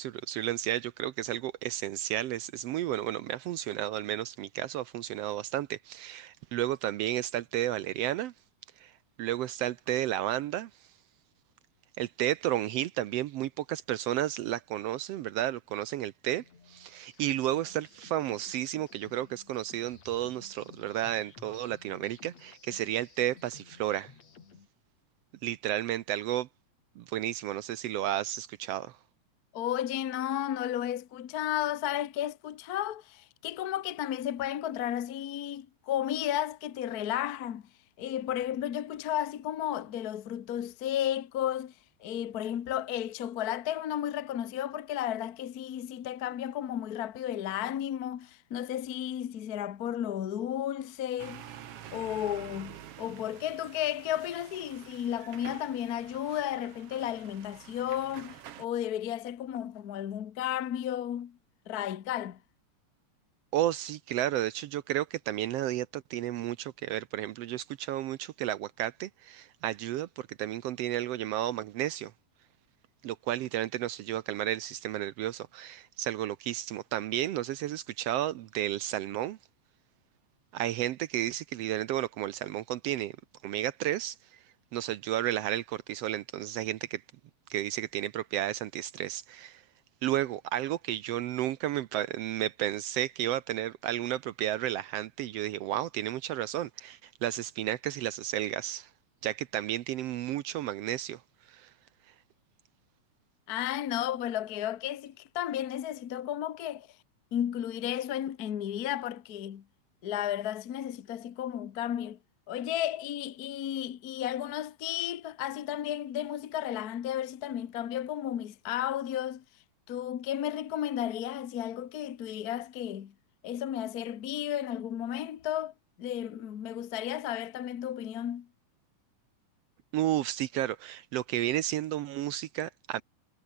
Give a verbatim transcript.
Soy soy la ansiedad, yo creo que es algo esencial, es, es muy bueno. Bueno, me ha funcionado, al menos en mi caso, ha funcionado bastante. Luego también está el té de valeriana, luego está el té de lavanda, el té de toronjil, también muy pocas personas la conocen, ¿verdad? Lo conocen el té. Y luego está el famosísimo, que yo creo que es conocido en todos nuestros, ¿verdad? En toda Latinoamérica, que sería el té de pasiflora. Literalmente algo buenísimo, no sé si lo has escuchado. Oye, no, no lo he escuchado. ¿Sabes qué he escuchado? Que como que también se puede encontrar así comidas que te relajan. Eh, por ejemplo, yo he escuchado así como de los frutos secos. Eh, por ejemplo, el chocolate es uno muy reconocido porque la verdad es que sí, sí te cambia como muy rápido el ánimo. No sé si, si será por lo dulce o, o por qué. ¿Tú qué, qué opinas si, si la comida también ayuda, de repente la alimentación, o debería ser como, como algún cambio radical? Oh, sí, claro, de hecho yo creo que también la dieta tiene mucho que ver. Por ejemplo, yo he escuchado mucho que el aguacate ayuda porque también contiene algo llamado magnesio, lo cual literalmente nos ayuda a calmar el sistema nervioso. Es algo loquísimo. También, no sé si has escuchado del salmón. Hay gente que dice que literalmente, bueno, como el salmón contiene omega tres, nos ayuda a relajar el cortisol. Entonces hay gente que, que dice que tiene propiedades antiestrés. Luego, algo que yo nunca me, pa- me pensé que iba a tener alguna propiedad relajante y yo dije, wow, tiene mucha razón. Las espinacas y las acelgas, ya que también tienen mucho magnesio. Ah, no, pues lo que veo que sí que también necesito como que incluir eso en, en mi vida porque la verdad sí necesito así como un cambio. Oye, y, y, y algunos tips así también de música relajante, a ver si también cambio como mis audios. ¿Tú qué me recomendarías? Así algo que tú digas que eso me ha servido en algún momento. Eh, me gustaría saber también tu opinión. Uf, sí, claro. Lo que viene siendo música.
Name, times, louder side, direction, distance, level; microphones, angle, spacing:
voice 1, 0.0-8.3 8.8-8.9 9.2-10.7 12.0-24.1 25.4-26.5 27.0-29.0 63.5-72.1 73.0-79.4 80.5-83.2 83.4-84.2 84.7-87.0 87.5-89.6 90.0-98.9 99.2-101.2 101.5-101.7 129.9-133.0, right 13 dB, 75° right, 1.5 m, -32 dB
sound 1, 16.4-24.7, left 6 dB, 60° left, 4.6 m, -55 dB
voice 2, 29.5-37.6 38.0-41.7 42.0-51.5 51.9-61.4 61.7-62.4 103.5-106.9 107.3-109.6 110.0-112.2 112.5-119.4 119.9-123.1 123.4-125.7 126.0-128.5, left 11 dB, 85° left, 0.8 m, -33 dB
sound 2, 51.2-58.7, right 10 dB, 55° right, 2.1 m, -48 dB
omnidirectional pair, 3.4 m